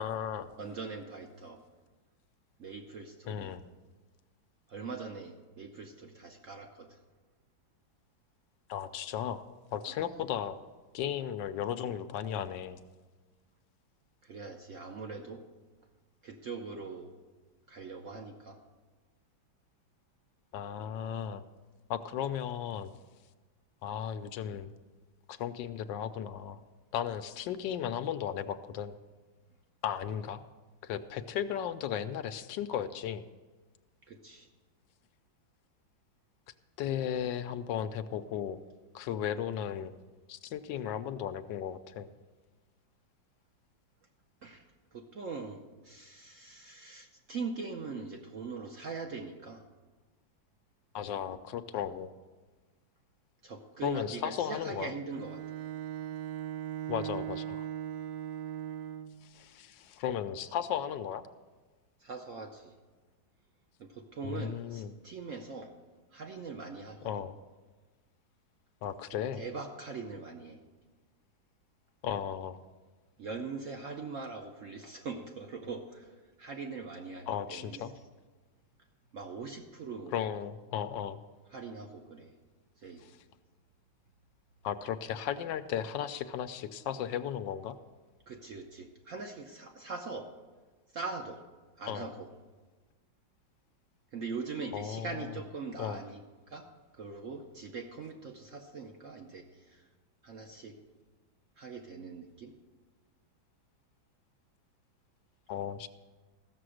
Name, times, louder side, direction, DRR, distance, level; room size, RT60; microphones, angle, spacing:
voice 1, 0.0-0.5 3.3-3.6 8.7-9.4 9.7-10.6 10.9-12.8 20.5-21.4 21.9-22.9 23.8-24.7 25.3-26.6 26.9-29.0 29.8-30.4 30.8-33.2 36.8-38.6 38.9-39.9 40.3-42.1 50.9-52.1 53.8-54.9 56.9-57.6 59.2-61.2 64.2-64.9 67.0-67.4 68.8-69.4 72.0-72.6 77.3-77.9 80.1-81.2 83.0-83.2 84.6-87.7 91.9-92.1 94.7-95.4 95.7-96.0 105.5-105.9, left 9 dB, 75° left, 10 dB, 1.2 m, -35 dB
voice 2, 0.6-1.6 2.6-3.5 4.7-7.0 9.9-10.0 14.2-15.4 16.2-17.1 17.7-18.6 34.1-34.5 44.4-44.6 44.9-49.7 51.7-51.8 53.4-55.4 62.0-62.7 63.8-65.7 66.1-67.1 69.4-70.6 73.2-78.0 79.1-80.1 81.5-82.3 82.8-83.1 88.3-90.3 90.9-91.4 91.8-92.3 94.1-96.2 96.5-99.8 100.2-100.8 101.6-102.5, right 4 dB, 60° right, 3 dB, 0.9 m, -42 dB
Bowed string instrument, 55.1-59.3, right 11 dB, 75° right, 1.2 m, -39 dB
14.5 x 6.8 x 6.3 m, 1.3 s
omnidirectional pair, 2.1 m